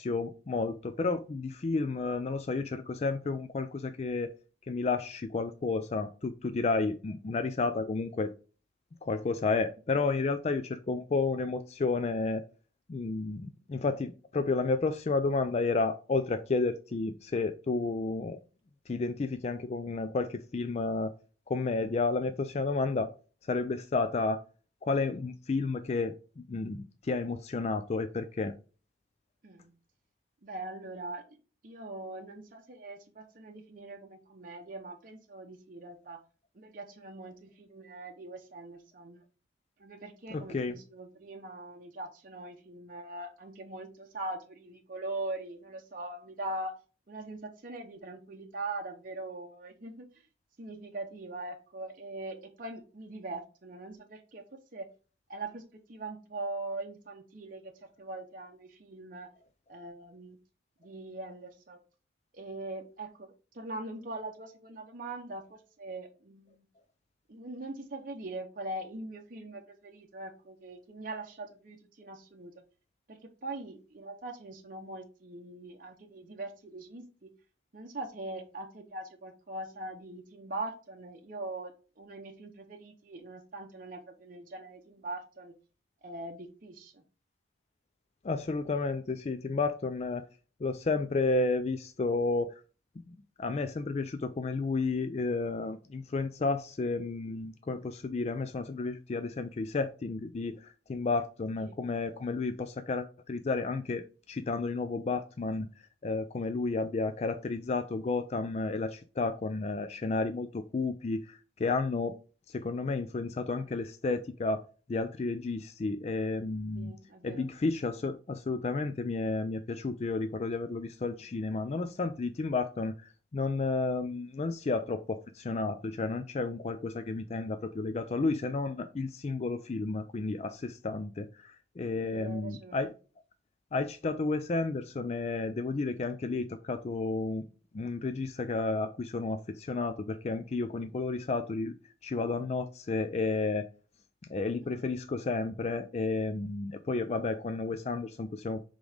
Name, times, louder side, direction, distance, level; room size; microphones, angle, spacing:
voice 1, 0.0-4.3 4.7-8.3 9.0-12.4 12.9-18.4 18.9-21.1 21.5-23.1 23.5-24.4 24.8-26.1 26.5-28.5 40.3-40.7 88.2-90.2 90.6-92.5 93.1-105.7 106.0-112.1 112.5-114.6 114.9-116.9 117.2-132.9 133.7-137.5 137.7-141.7 142.0-143.7 144.3-148.6, left 3 dB, 35° left, 0.3 m, -32 dB
voice 2, 30.4-31.2 31.6-36.2 36.5-39.2 39.8-46.8 47.1-50.3 50.6-54.9 55.3-57.7 58.0-59.3 59.7-60.4 60.8-61.8 62.3-66.7 67.3-72.5 73.1-77.3 77.7-85.5 86.0-87.0 101.5-101.8 116.7-117.5 132.0-132.9 144.8-144.9, right 2 dB, 45° right, 0.7 m, -42 dB
5.2 x 3.7 x 4.9 m
head